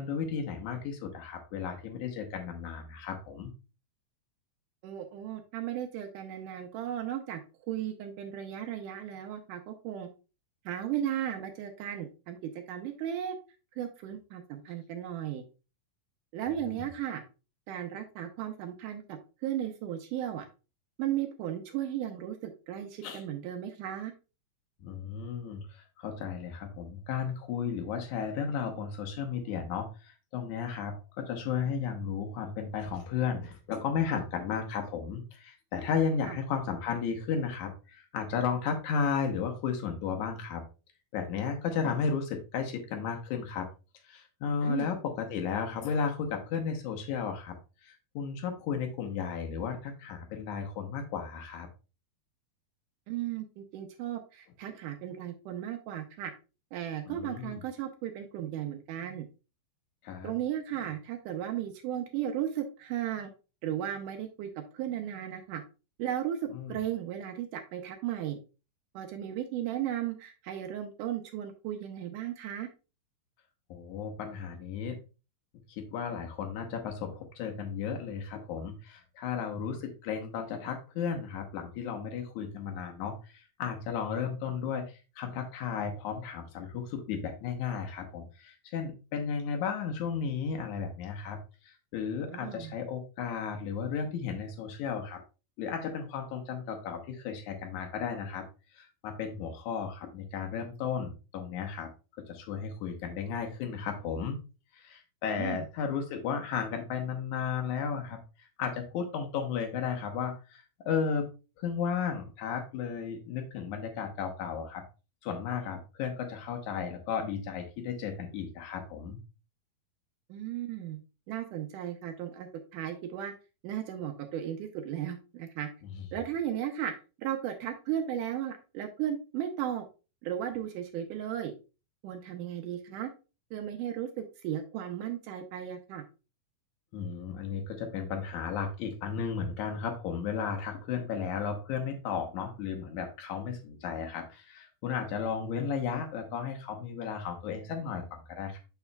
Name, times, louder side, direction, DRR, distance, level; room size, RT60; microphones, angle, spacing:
voice 1, 0.0-3.5 16.6-16.7 23.0-23.2 24.8-40.6 41.1-43.7 44.0-47.6 47.8-51.7 57.1-57.6 60.0-60.3 66.5-66.7 73.7-75.0 75.7-91.4 91.6-95.2 95.6-98.5 98.7-101.9 102.2-104.4 104.7-111.3 111.6-114.8 115.2-119.2 125.8-126.0 136.9-148.6, left 6 dB, 70° left, 4 dB, 2.0 m, -34 dB
voice 2, 4.8-10.1 10.7-13.4 13.8-15.4 16.3-17.2 17.7-20.5 21.0-24.1 36.2-36.4 44.6-44.9 53.1-56.3 56.7-59.3 60.2-63.3 63.6-65.6 66.0-66.4 66.7-68.4 68.9-72.7 92.3-92.7 105.3-105.7 120.3-121.0 121.3-123.3 123.6-125.7 126.1-126.9 127.2-129.8 130.2-131.5 132.0-133.1 133.5-136.0, right 11 dB, 75° right, 6 dB, 2.0 m, -35 dB
6.9 x 6.7 x 2.2 m, 0.31 s
omnidirectional pair, 4.3 m